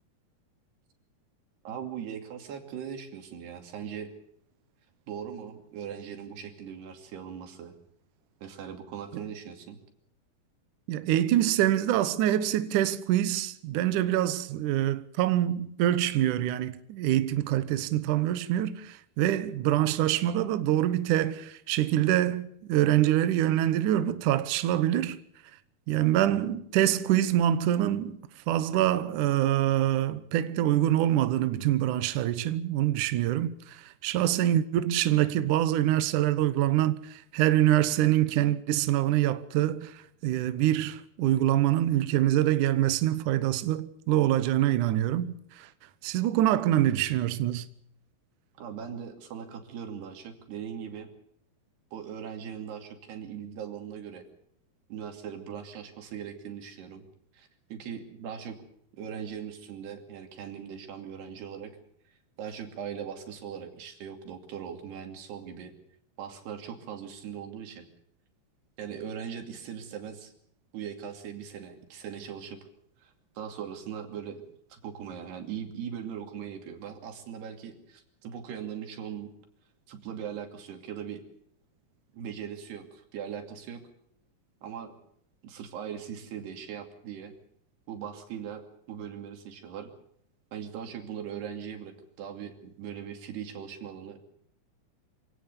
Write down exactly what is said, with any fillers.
Abi bu Y K S hakkında ne düşünüyorsun ya? Sence doğru mu? Öğrencilerin bu şekilde üniversiteye alınması vesaire bu konu hakkında ne düşünüyorsun? Ya eğitim sistemimizde aslında hepsi test quiz. Bence biraz e, tam ölçmüyor yani eğitim kalitesini tam ölçmüyor ve branşlaşmada da doğru bir te şekilde öğrencileri yönlendiriyor mu tartışılabilir. Yani ben test quiz mantığının fazla e, pek de uygun olmadığını bütün branşlar için onu düşünüyorum. Şahsen yurt dışındaki bazı üniversitelerde uygulanan her üniversitenin kendi sınavını yaptığı e, bir uygulamanın ülkemize de gelmesinin faydası olacağına inanıyorum. Siz bu konu hakkında ne düşünüyorsunuz? Ha, ben de sana katılıyorum daha çok. Dediğin gibi bu öğrencinin daha çok kendi ilgi alanına göre üniversitelerin branşlaşması gerektiğini düşünüyorum. Çünkü daha çok öğrencilerin üstünde yani kendim de şu an bir öğrenci olarak daha çok aile baskısı olarak işte yok doktor ol, mühendis ol gibi baskılar çok fazla üstünde olduğu için yani öğrenciler ister istemez bu Y K S'ye bir sene, iki sene çalışıp daha sonrasında böyle tıp okumaya yani iyi, iyi bölümler okumaya yapıyor. Ben aslında belki tıp okuyanların çoğunun tıpla bir alakası yok ya da bir becerisi yok, bir alakası yok. Ama sırf ailesi istedi diye şey yaptı diye bu baskıyla bu bölümleri seçiyorlar. Bence daha çok bunları öğrenciye bırakıp daha bir böyle bir free çalışma alanı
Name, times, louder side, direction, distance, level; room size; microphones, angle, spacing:
voice 1, 1.6-4.1 5.1-7.8 8.4-9.8 48.6-51.1 51.9-54.2 54.9-57.0 57.3-58.6 58.9-61.7 62.4-65.7 66.2-67.9 68.8-70.3 70.7-72.6 73.0-74.4 74.7-79.3 79.9-81.2 82.1-83.8 84.6-84.9 85.4-87.3 87.9-88.6 88.9-89.9 90.5-94.2, right 8 dB, 90° right, 4.8 m, -40 dB
voice 2, 10.9-25.2 25.9-28.2 28.5-45.7 46.0-47.7, right 12 dB, 65° right, 2.2 m, -25 dB
26.0 x 17.5 x 7.0 m
omnidirectional pair, 4.6 m